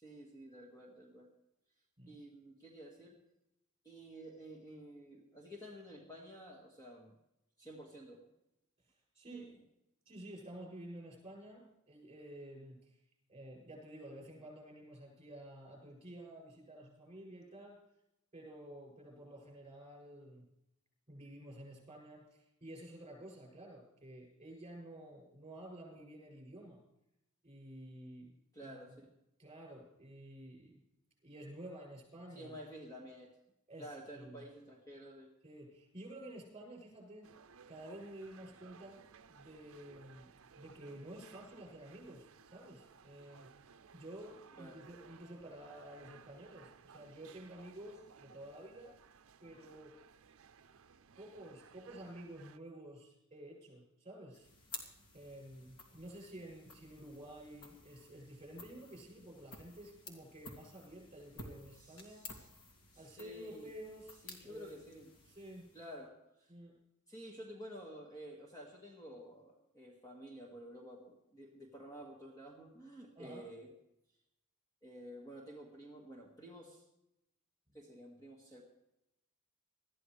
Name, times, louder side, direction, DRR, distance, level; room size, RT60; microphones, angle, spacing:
voice 1, 0.0-1.3 2.1-3.2 3.8-7.1 7.6-8.3 9.3-9.6 28.5-29.1 32.3-33.3 33.8-35.3 44.6-44.8 61.8-62.5 62.9-63.7 64.2-65.1 65.7-66.5 67.1-73.7 74.8-76.9 77.7-78.6, equal, 15° left, -1 dB, 1.9 m, -51 dB
voice 2, 8.8-9.5 10.1-13.0 13.3-17.8 18.3-20.4 21.1-26.8 27.4-28.3 28.6-29.0 29.4-30.8 31.2-32.6 33.7-34.5 35.4-37.3 37.7-39.0 39.3-40.3 40.6-43.5 43.9-48.9 49.4-50.0 51.2-54.5 55.1-62.3 63.0-64.8 65.3-65.7 66.5-66.8 73.2-73.5, right 1 dB, 25° right, -2 dB, 7.1 m, -51 dB
sound 1, 37.2-52.6, right 6 dB, 65° right, 0.6 m, -60 dB
sound 2, 54.3-66.0, left 2 dB, 75° left, 2.7 m, -54 dB
21.5 x 14.0 x 3.3 m, 0.86 s
head